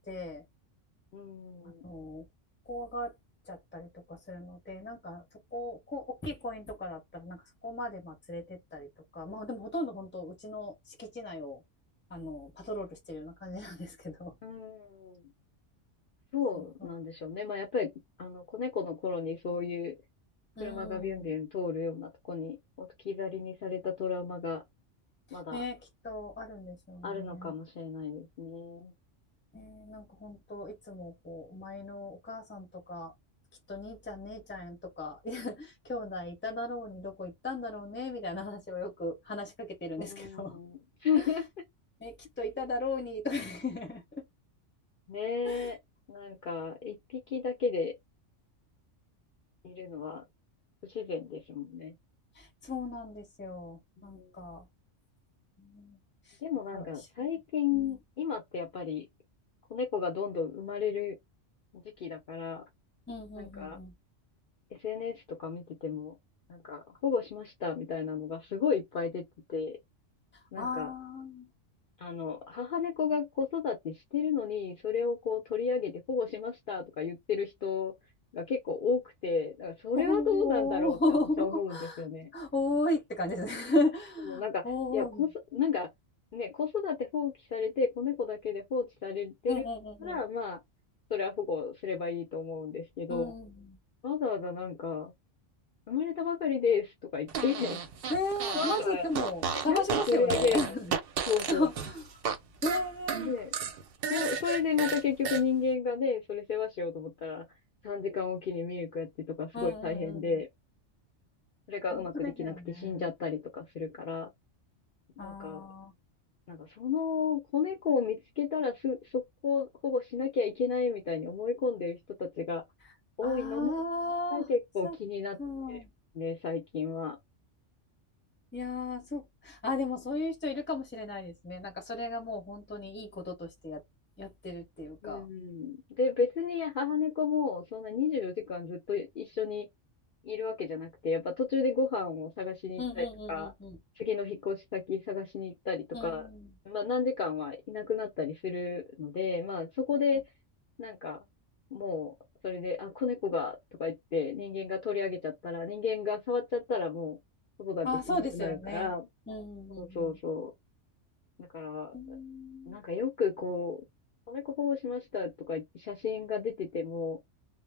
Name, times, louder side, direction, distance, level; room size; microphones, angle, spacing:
voice 1, 0.1-0.4 1.6-2.3 2.7-3.1 3.5-5.3 5.5-11.6 12.1-14.4 16.5-16.9 20.6-21.3 25.3-27.5 29.5-33.1 33.7-40.6 41.1-41.3 42.0-44.2 45.4-45.7 52.3-54.7 55.6-56.0 56.3-56.4 56.7-57.4 57.7-58.0 63.1-63.9 70.3-71.5 79.9-82.0 82.3-85.2 89.5-90.2 93.1-93.8 98.1-100.9 101.3-102.0 102.6-103.3 109.5-110.4 111.9-113.1 115.2-115.9 123.2-124.5 124.8-125.0 125.4-125.9 128.5-133.8 134.2-135.3 142.8-143.8 145.9-146.5 157.8-158.9 159.3-160.2 161.9-162.8, left 2 dB, 10° left, 0.6 m, -36 dB
voice 2, 1.1-1.8 14.4-15.2 16.3-17.9 18.2-19.9 20.6-24.6 25.3-25.6 27.0-28.9 40.0-41.4 45.1-45.8 46.1-47.9 49.6-50.2 50.8-51.9 54.2-54.3 56.4-59.1 59.7-61.2 61.7-62.6 63.4-63.8 64.8-66.2 66.5-69.2 69.5-69.8 70.5-70.9 72.0-77.9 78.3-81.0 81.4-82.3 84.3-84.6 84.9-85.9 86.3-89.6 90.0-90.6 91.1-93.3 94.0-95.1 95.9-97.8 98.5-99.1 99.7-100.7 101.3-101.6 103.2-103.5 104.1-107.4 107.8-110.5 111.7-114.3 115.2-115.6 116.5-122.6 123.2-123.7 124.3-125.4 125.7-125.8 126.2-127.2 135.0-139.7 140.2-143.5 144.0-146.3 146.7-150.2 150.8-151.2 151.7-152.1 152.4-157.2 157.6-159.1 159.8-160.5 161.4-161.9 162.7-163.8 164.3-167.2, left 6 dB, 55° left, 0.6 m, -32 dB
Fart, 97.3-98.8 99.1-102.4 102.6-105.4, right 7 dB, 60° right, 0.7 m, -33 dB
2.1 x 2.0 x 3.1 m
omnidirectional pair, 1.3 m